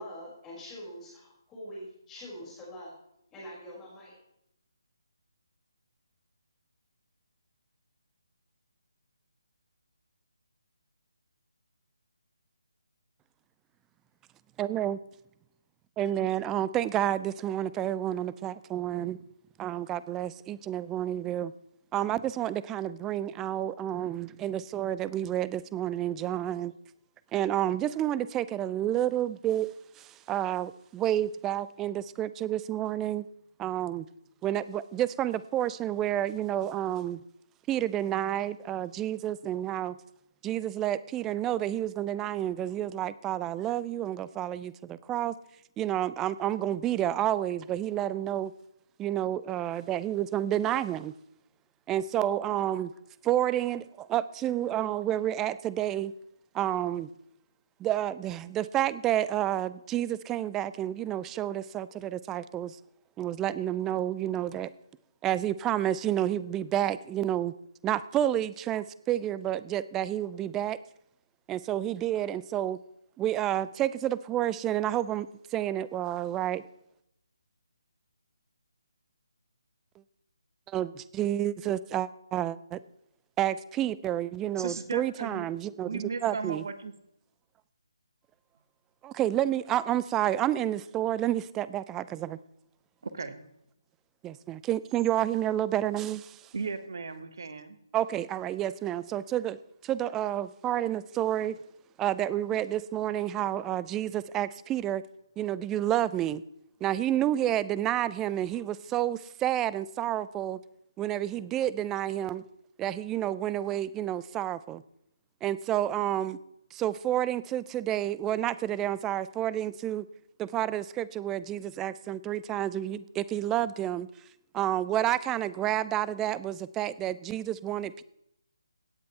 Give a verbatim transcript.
love and choose who we choose to love. And I yield my mic. Amen. Amen. Um, thank God this morning for everyone on the platform. Um, God bless each and every one of you. Um, I just wanted to kind of bring out um, in the story that we read this morning in John, and um, just wanted to take it a little bit uh, ways back in the scripture this morning. Um, when it, just from the portion where you know um, Peter denied uh, Jesus, and how Jesus let Peter know that he was going to deny him, because he was like, Father, I love you. I'm going to follow you to the cross. You know, I'm, I'm going to be there always. But he let him know, you know, uh, that he was going to deny him. And so um, forwarding it up to uh, where we're at today, um, the, the the fact that uh, Jesus came back and, you know, showed himself to the disciples and was letting them know, you know, that as he promised, you know, he would be back, you know, not fully transfigured, but just that he would be back. And so he did. And so we uh, take it to the portion, and I hope I'm saying it uh, right. You know, Jesus uh, asked Peter, you know, three times, you know, do you love me? Okay, let me, I, I'm sorry, I'm in the store. Let me step back out because I. Okay. Yes, ma'am. Can, can you all hear me a little better than me? Yes, ma'am, we can. Okay, all right, yes, ma'am. So to the to the uh, part in the story uh, that we read this morning, how uh, Jesus asked Peter, you know, do you love me? Now, he knew he had denied him, and he was so sad and sorrowful whenever he did deny him that he, you know, went away, you know, sorrowful. And so, um, so forwarding to today, well, not to today, I'm sorry, forwarding to the part of the scripture where Jesus asked him three times if he, if he loved him. Um, what I kind of grabbed out of that was the fact that Jesus wanted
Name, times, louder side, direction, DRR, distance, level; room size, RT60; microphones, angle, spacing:
voice 1, 0.0-3.0 3.3-4.2, equal, 10° left, -7 dB, 5.5 m, -44 dB
voice 2, 14.6-15.0 16.0-19.2 19.6-21.5 21.9-26.7 27.3-33.3 33.6-34.1 34.4-37.2 37.7-40.0 40.4-45.4 45.8-48.5 49.0-51.1 51.9-52.9 53.2-56.1 56.5-57.1 57.8-62.8 63.2-64.7 65.2-67.5 67.8-70.8 71.5-72.8 73.2-76.6 80.7-82.8 83.4-86.6 89.0-92.4 94.2-96.4 97.9-101.6 102.0-105.0 105.4-106.4 106.8-110.6 111.0-112.4 112.8-114.8 115.4-116.4 116.7-120.1 120.4-124.1 124.5-128.0, right 12 dB, 10° right, 18 dB, 0.3 m, -30 dB
voice 3, 84.6-85.5 85.7-86.9 93.0-93.4 96.5-97.8, right 5 dB, 55° right, 11 dB, 1.2 m, -36 dB
17.0 x 9.3 x 3.3 m, 0.77 s
figure-of-eight pair, 145°, 2 cm